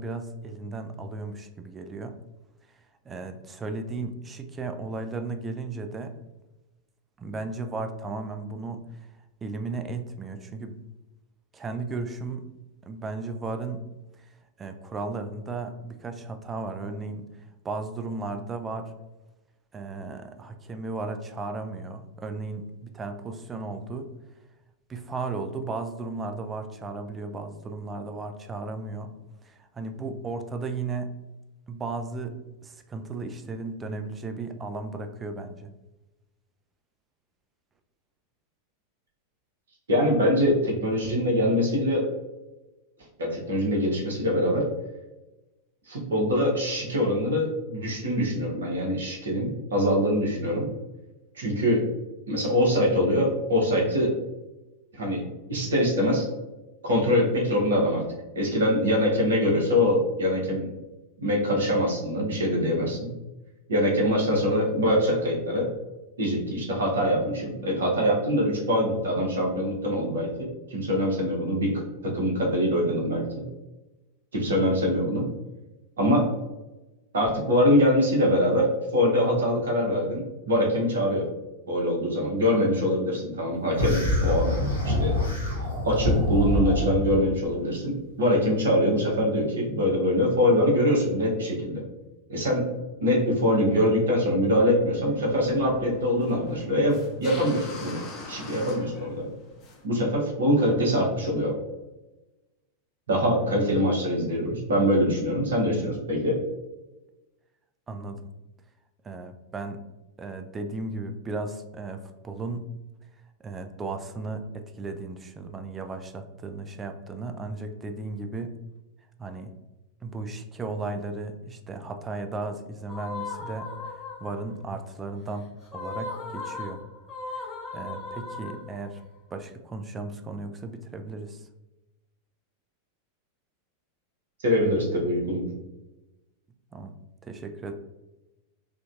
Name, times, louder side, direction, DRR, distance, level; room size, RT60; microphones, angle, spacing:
voice 1, 0.0-2.1 3.1-6.1 7.2-8.8 9.4-10.7 11.5-12.5 12.8-13.8 14.6-17.3 17.6-18.9 19.7-24.1 24.9-29.1 29.4-31.1 31.7-35.7 103.2-103.5 107.9-108.3 109.0-109.8 110.2-112.6 113.4-118.5 119.2-119.5 120.0-123.7 124.2-126.8 127.7-129.0 129.3-131.4 136.7-136.9 137.2-137.7, right 3 dB, 20° right, 6 dB, 0.3 m, -35 dB
voice 2, 39.9-42.1 43.2-44.6 45.9-50.7 51.3-51.8 52.3-54.1 54.9-55.2 55.5-56.3 56.8-58.0 58.3-60.7 61.2-63.1 63.7-65.7 66.2-73.4 74.3-75.3 76.0-76.3 77.1-81.2 81.7-84.5 84.8-85.2 85.8-91.8 92.3-92.7 93.0-98.0 98.3-99.3 99.8-101.6 103.1-106.4 134.4-135.5, equal, 65° right, -2 dB, 0.9 m, -24 dB
sound 1, 83.8-87.2, left 1 dB, 80° left, 1.0 m, -25 dB
sound 2, 94.9-99.9, left 2 dB, 35° left, 0.5 m, -42 dB
sound 3, 122.9-124.6 125.6-129.0, left 3 dB, ahead, 1.1 m, -37 dB
3.6 x 2.2 x 2.5 m, 1.0 s
figure-of-eight pair, 90°, 0 cm